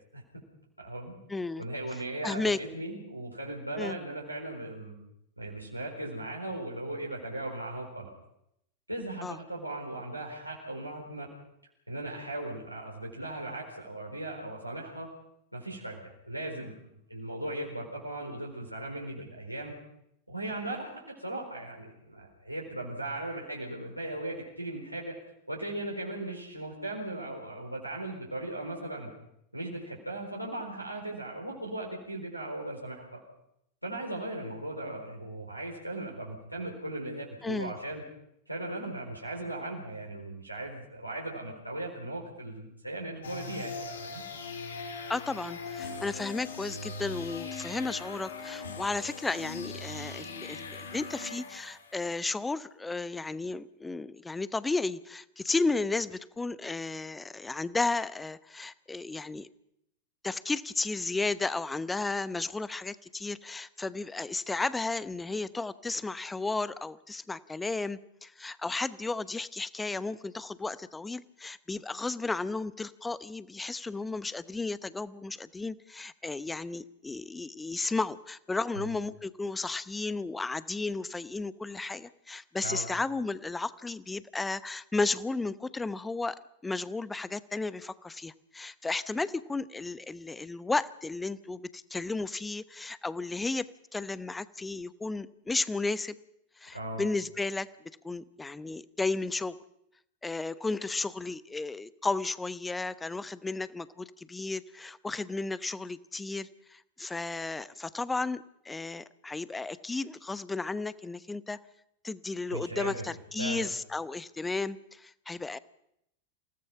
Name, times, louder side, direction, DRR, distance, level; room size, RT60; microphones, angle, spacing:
voice 1, 0.8-1.2 1.6-4.9 5.4-8.1 8.9-11.3 11.9-15.1 15.5-16.7 17.1-19.7 20.3-25.2 25.5-29.1 29.5-33.2 33.8-38.0 38.5-44.2 78.7-78.9 82.6-82.9 96.7-97.0 112.5-113.0 113.4-113.6, right 1 dB, 90° right, -3 dB, 4.5 m, -38 dB
voice 2, 1.3-1.7 2.2-2.6 3.8-4.0 9.2-9.4 37.4-37.7 45.1-59.5 60.2-86.4 86.6-93.7 93.9-96.2 96.6-97.7 98.0-99.6 100.2-111.6 112.0-115.6, left 3 dB, 10° left, 16 dB, 0.8 m, -33 dB
sound 1, 43.2-52.1, left 4 dB, 70° left, 3.9 m, -40 dB
28.0 x 18.0 x 5.7 m, 0.79 s
figure-of-eight pair, 90°, 0 cm